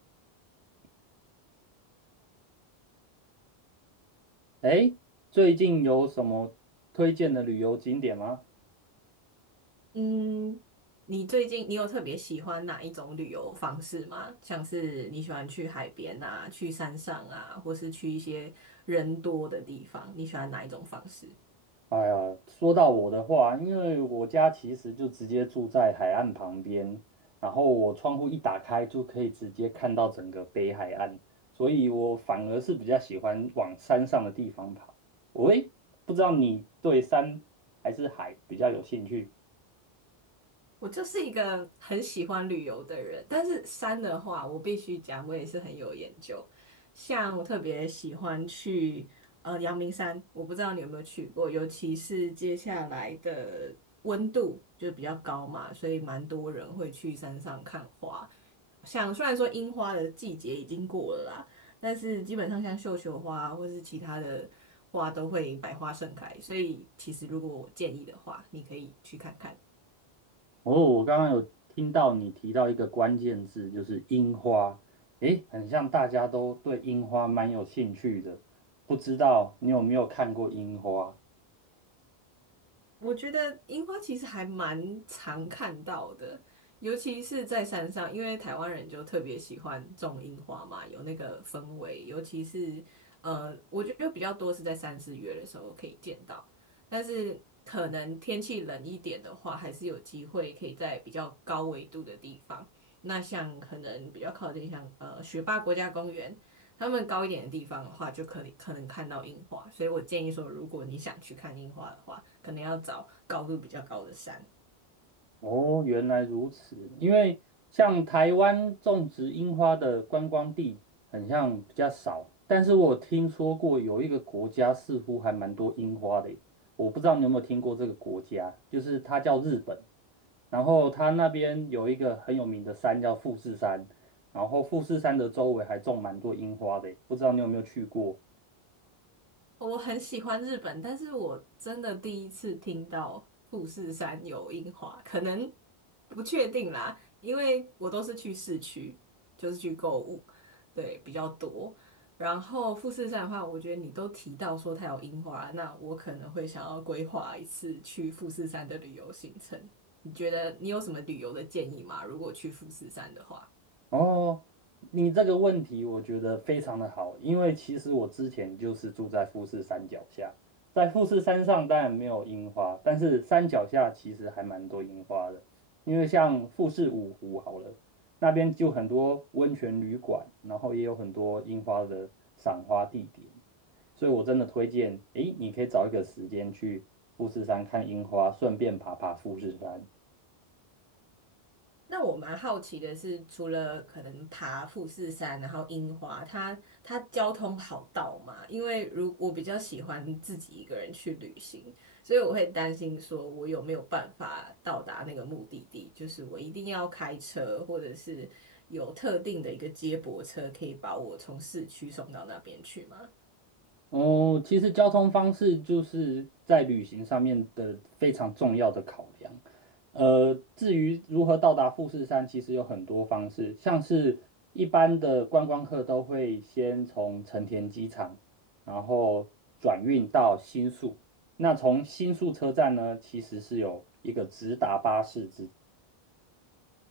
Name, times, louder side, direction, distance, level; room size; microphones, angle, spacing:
voice 1, 4.6-5.0 5.3-6.5 6.9-8.4 21.9-27.0 27.4-31.2 31.6-34.9 35.3-35.7 36.1-37.4 37.8-39.3 70.6-71.5 71.8-74.8 75.2-78.4 78.9-81.1 115.4-117.4 117.7-120.8 121.1-126.4 126.8-129.8 130.5-133.9 134.3-138.1 163.9-164.4 164.9-170.3 170.8-175.4 175.9-177.7 178.2-182.1 182.4-183.3 184.0-186.8 187.2-189.9 213.9-219.4 219.9-224.2 224.5-228.2 228.7-229.3 229.6-230.9 231.4-235.5, right 3 dB, 80° right, 1.3 m, -27 dB
voice 2, 9.9-10.6 11.1-21.3 40.8-53.8 54.0-58.4 58.8-69.6 83.0-86.4 86.8-96.4 96.9-102.7 103.0-114.5 139.6-143.3 143.5-145.5 146.1-149.0 149.4-159.7 160.0-163.4 191.9-213.1, right 2 dB, 15° right, 1.7 m, -35 dB
4.4 x 3.2 x 2.7 m
omnidirectional pair, 1.0 m